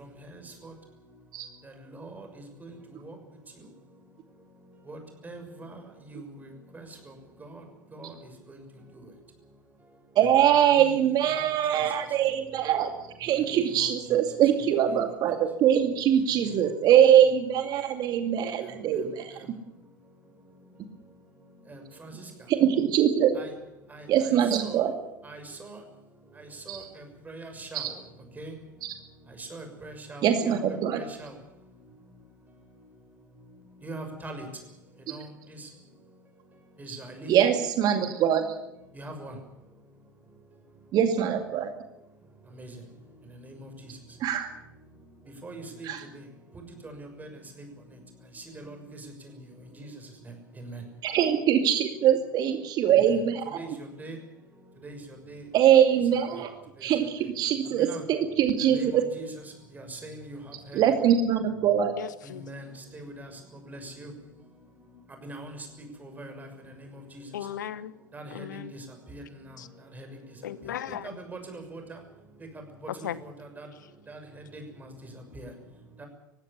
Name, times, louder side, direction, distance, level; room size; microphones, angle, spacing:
voice 1, 5.2-5.7 6.1-6.2 8.0-8.1 10.9-11.0 22.0-22.1 23.4-23.5 23.9-24.0 24.6-24.8 25.2-25.8 26.7-26.8 27.3-27.8 28.4-28.5 29.4-30.5 30.9-31.3 33.8-34.5 35.1-35.2 36.8-37.4 38.9-39.3 42.6-42.7 45.4-45.9 46.8-47.3 48.4-48.8 49.8-49.9 50.6-50.8 53.6-53.7 54.0-54.2 54.8-55.0 55.3-55.4 57.8-58.0 58.7-59.3 59.7-60.4 60.7-60.8 62.2-62.6 62.9-63.3 63.7-64.1 65.2-65.5 66.0-66.5 68.1-68.2 69.1-69.2 70.0-70.1 71.5-72.0 73.0-73.1 73.6-73.7 74.1-74.2 74.5-74.9 75.4-75.5 76.0-76.1, right 2 dB, 15° right, 6.4 m, -41 dB
voice 2, 10.2-12.9 13.2-19.3 22.5-23.4 24.1-24.9 26.7-26.9 27.7-27.9 28.8-28.9 30.2-31.0 35.1-35.2 36.9-37.0 37.3-38.6 40.9-41.7 44.2-44.5 45.8-46.1 51.0-53.6 55.5-56.5 56.8-59.0 60.7-61.9, right 9 dB, 40° right, 2.3 m, -23 dB
voice 3, 62.0-62.5 67.3-67.9 68.3-68.7 69.6-69.7 70.4-71.2 72.9-73.2, left 10 dB, 70° left, 1.0 m, -36 dB
20.0 x 16.0 x 10.0 m
figure-of-eight pair, 85°, 11 cm